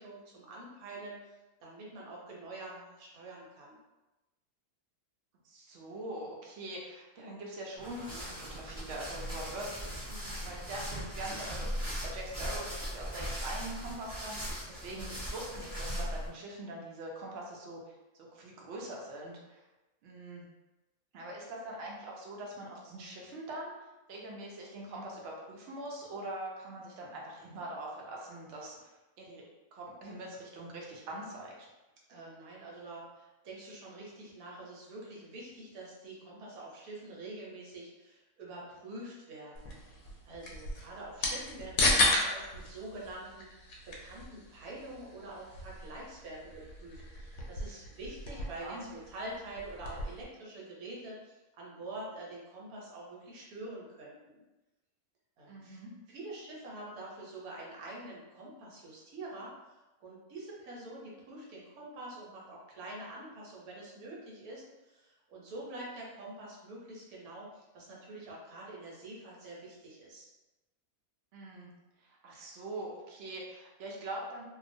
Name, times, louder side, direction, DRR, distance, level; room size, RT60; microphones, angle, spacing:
voice 1, 0.0-3.8 10.1-10.4 32.1-39.7 40.2-54.4 55.4-55.8 56.1-70.3, right 2 dB, 80° right, -4 dB, 1.2 m, -46 dB
voice 2, 5.4-10.1 10.4-17.8 18.2-19.6 20.0-20.4 21.1-23.7 24.1-28.9 29.2-29.4 29.7-31.7 48.3-48.8 55.5-55.9 71.3-71.7 72.0-74.5, right 1 dB, 65° right, -2 dB, 0.8 m, -43 dB
sound 1, 7.8-16.3, equal, 5° left, 0.5 m, -39 dB
sound 2, 39.6-50.2, left 2 dB, 75° left, 1.0 m, -35 dB
2.8 x 2.0 x 2.5 m, 1.0 s
omnidirectional pair, 1.6 m